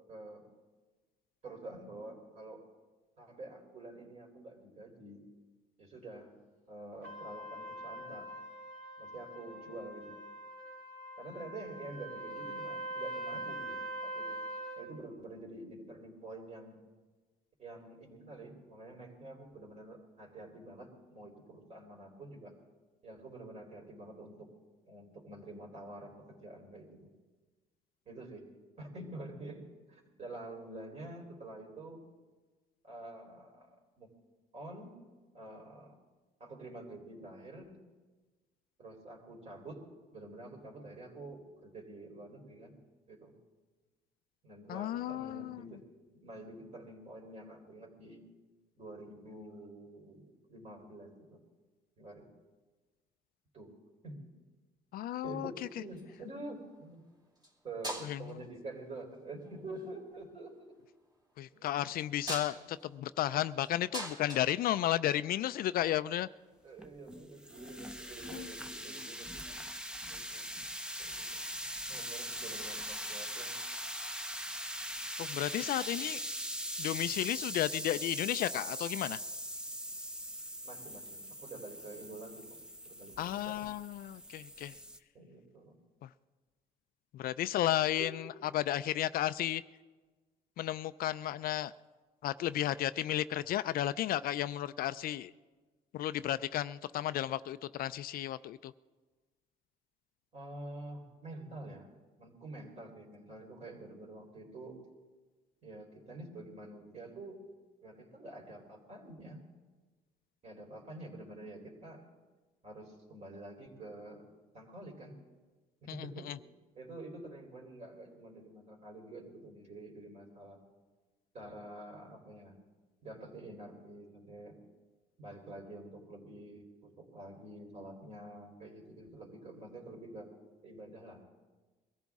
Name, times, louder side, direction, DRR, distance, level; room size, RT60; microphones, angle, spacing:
voice 1, 0.1-0.4 1.4-2.6 3.2-5.3 5.8-6.4 6.7-8.3 9.0-10.2 11.2-14.4 14.8-16.8 17.6-22.5 23.0-24.5 24.9-27.1 28.1-28.5 28.8-32.0 32.8-33.7 34.0-34.1 34.5-35.0 35.3-36.0 36.4-37.8 38.8-39.8 40.1-42.8 43.1-43.3 44.4-45.8 46.1-48.3 48.8-51.4 52.0-52.3 53.5-53.7 54.0-54.3 55.2-57.0 57.6-60.5 61.5-62.0 62.6-62.8 66.6-69.7 70.1-70.5 71.0-71.4 71.9-73.5 80.6-82.6 82.8-83.7 85.1-85.8 88.0-88.1 100.3-101.9 102.2-104.8 105.6-107.4 107.8-109.5 110.4-112.0 112.6-114.3 114.5-115.2 115.9-116.3 116.8-120.6 121.3-122.6 123.0-124.6 125.2-130.3 130.6-131.3, right 2 dB, 40° right, 1 dB, 3.8 m, -48 dB
Trumpet, 7.0-14.9, right 1 dB, 75° right, 6.1 m, -43 dB
voice 2, 44.7-45.6 54.9-55.5 58.0-58.4 61.4-66.3 68.3-68.5 75.2-76.2 76.8-79.2 83.2-84.7 86.0-86.1 87.1-89.6 90.6-91.7 92.2-95.3 95.9-98.7 115.9-116.4, left 13 dB, 60° left, 15 dB, 0.4 m, -33 dB
sound 1, 55.4-56.2 57.4-57.5 57.8-58.5 59.4-59.9 62.0-65.4 66.7-66.8, right 1 dB, 25° right, 2.6 m, -43 dB
sound 2, 66.8-85.0, equal, 5° right, 0.8 m, -41 dB
22.5 x 14.5 x 3.6 m, 1.3 s
cardioid pair, 110°, 17 cm